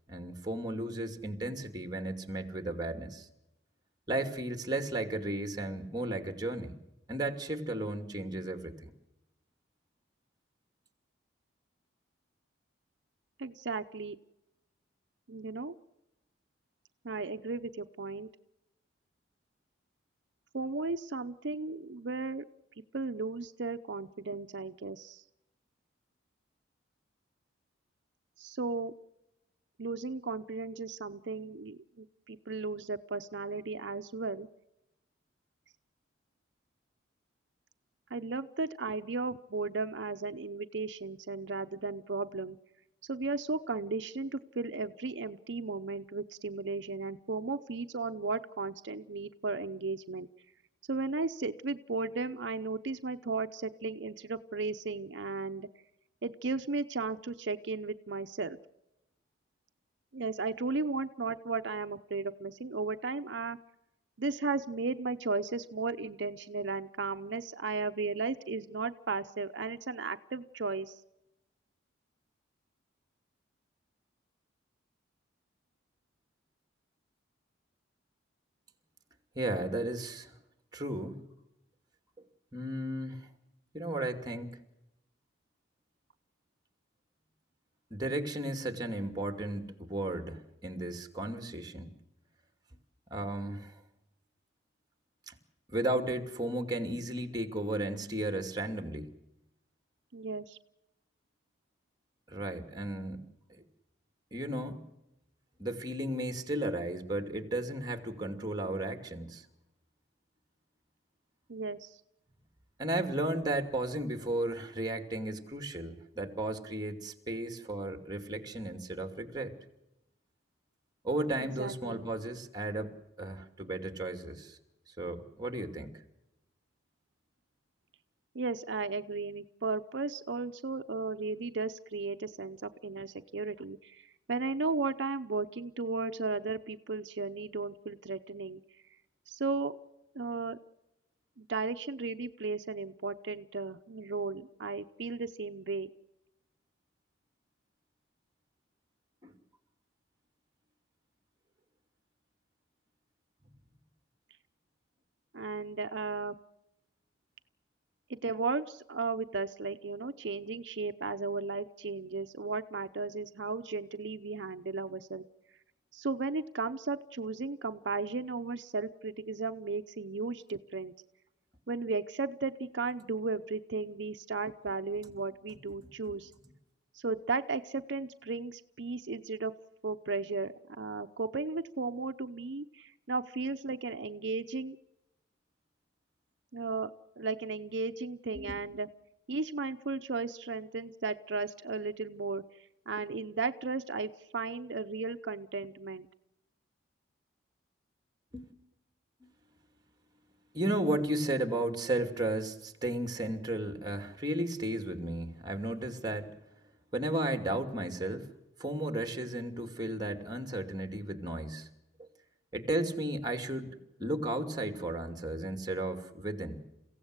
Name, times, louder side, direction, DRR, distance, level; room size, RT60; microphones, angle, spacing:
voice 1, 0.1-3.3 4.1-6.8 7.1-8.9 79.3-80.3 80.7-81.2 82.5-83.3 83.7-84.5 87.9-91.9 93.1-93.7 95.3-95.4 95.7-99.1 102.3-103.2 104.3-104.8 105.6-109.5 112.8-119.5 121.0-122.9 123.2-124.6 125.0-125.9 149.2-149.3 175.8-176.2 188.3-188.6 198.3-198.5 199.2-199.3 200.5-206.3 206.9-208.3 208.6-211.7 212.0-212.1 212.5-216.6, right 1 dB, 20° right, 6 dB, 2.6 m, -34 dB
voice 2, 13.4-14.2 15.3-15.7 17.0-18.3 20.5-22.5 22.9-25.2 28.4-28.9 29.8-34.5 38.1-42.6 43.1-50.3 50.9-55.7 56.2-58.6 60.1-63.6 64.2-71.0 100.1-100.6 111.5-112.0 121.4-122.1 128.3-138.6 139.3-139.7 140.1-140.6 141.4-145.9 155.3-156.3 158.1-165.2 165.9-170.9 171.7-176.3 176.9-179.5 179.8-184.8 186.5-186.9 187.2-188.9 189.3-196.1, right 3 dB, 75° right, 9 dB, 0.8 m, -35 dB
29.5 x 16.5 x 8.1 m, 0.91 s
head